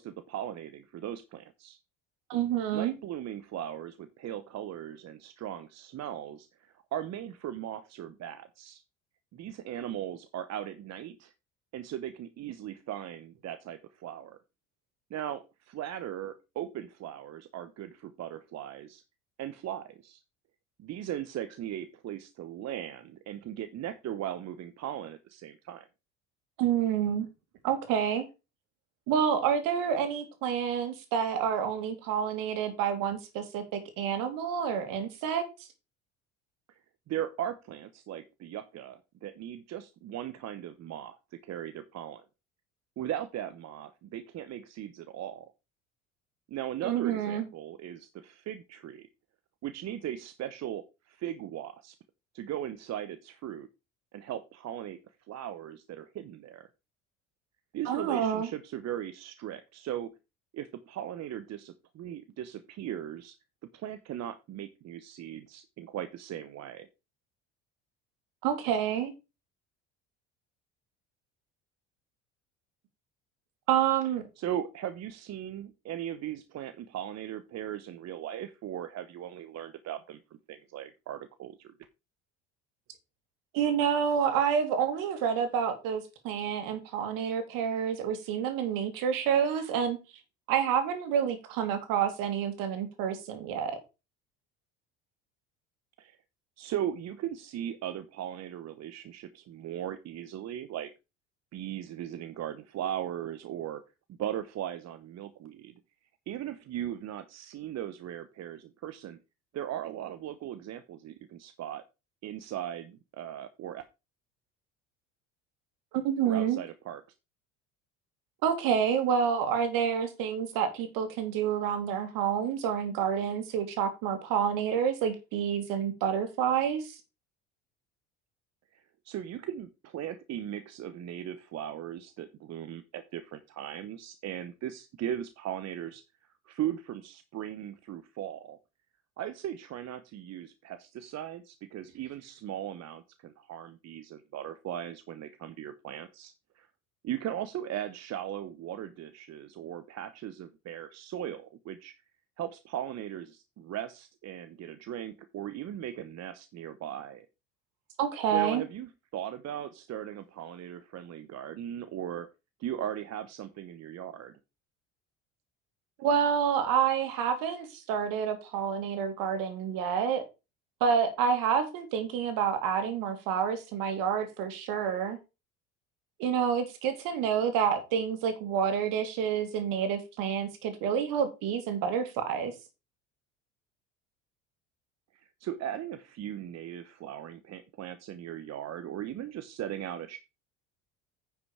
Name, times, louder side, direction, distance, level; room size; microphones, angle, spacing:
voice 1, 0.0-1.8 2.7-8.8 9.3-11.3 11.7-14.4 15.1-19.0 19.4-20.2 20.8-25.9 36.7-36.8 37.1-42.2 43.0-45.5 46.5-49.1 49.6-52.0 52.3-53.7 54.1-55.0 55.3-56.7 57.7-60.1 60.5-63.4 63.7-66.9 74.4-80.2 80.5-81.7 96.0-96.2 96.6-100.9 101.5-103.8 104.1-105.7 106.3-109.2 109.5-111.8 112.2-113.9 116.2-117.0 128.7-136.0 136.5-138.6 139.2-146.7 147.0-151.9 152.4-157.3 158.3-162.3 162.6-164.4 185.1-190.2, right 11 dB, 45° right, 1.0 m, -38 dB
voice 2, 2.3-2.9 26.6-27.3 27.6-28.3 29.1-35.5 46.8-47.4 57.9-58.5 68.4-69.1 73.7-74.2 83.5-90.0 90.5-93.8 115.9-116.6 118.4-127.0 158.0-158.6 166.0-170.2 170.8-175.2 176.2-182.5, right 8 dB, 65° right, 2.6 m, -28 dB
9.5 x 6.1 x 4.8 m
hypercardioid pair, 75°, 36 cm